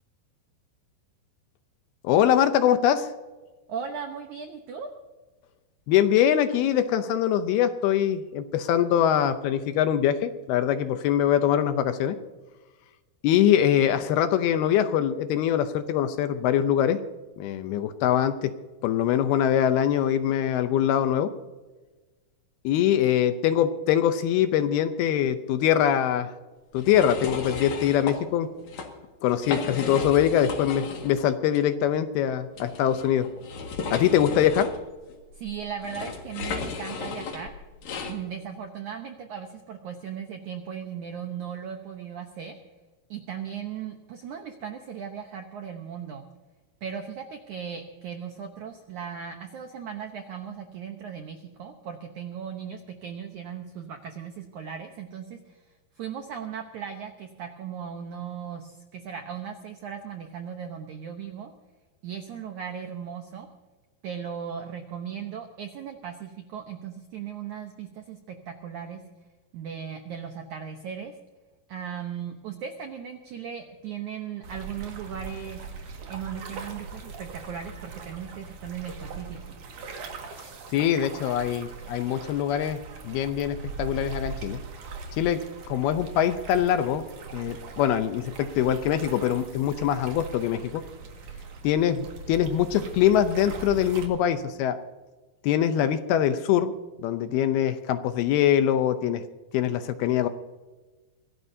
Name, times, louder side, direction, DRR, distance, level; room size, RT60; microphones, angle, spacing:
voice 1, 2.0-3.1 5.9-12.2 13.2-17.0 17.4-18.5 18.8-21.3 22.6-26.3 26.7-28.5 29.2-33.3 33.9-34.7 80.7-82.8 83.0-84.6 85.1-85.4 85.7-87.1 87.3-90.8 91.6-94.8 95.4-96.7 97.0-99.2 99.5-100.3, left 10 dB, 80° left, 10 dB, 2.5 m, -23 dB
voice 2, 3.7-4.9 35.3-37.5 38.1-42.6 43.1-46.2 46.8-55.6 56.0-61.5 62.0-63.5 64.0-69.0 69.5-71.1 71.7-75.6 76.1-79.4, right 7 dB, 75° right, 4 dB, 1.7 m, -37 dB
sound 1, 26.8-28.2 28.6-28.9 29.3-31.2 31.5-31.6 32.6-38.2, left 4 dB, 55° left, 2.7 m, -34 dB
sound 2, 74.4-94.1, right 4 dB, 55° right, 2.9 m, -40 dB
23.5 x 17.0 x 2.7 m, 1.2 s
omnidirectional pair, 4.9 m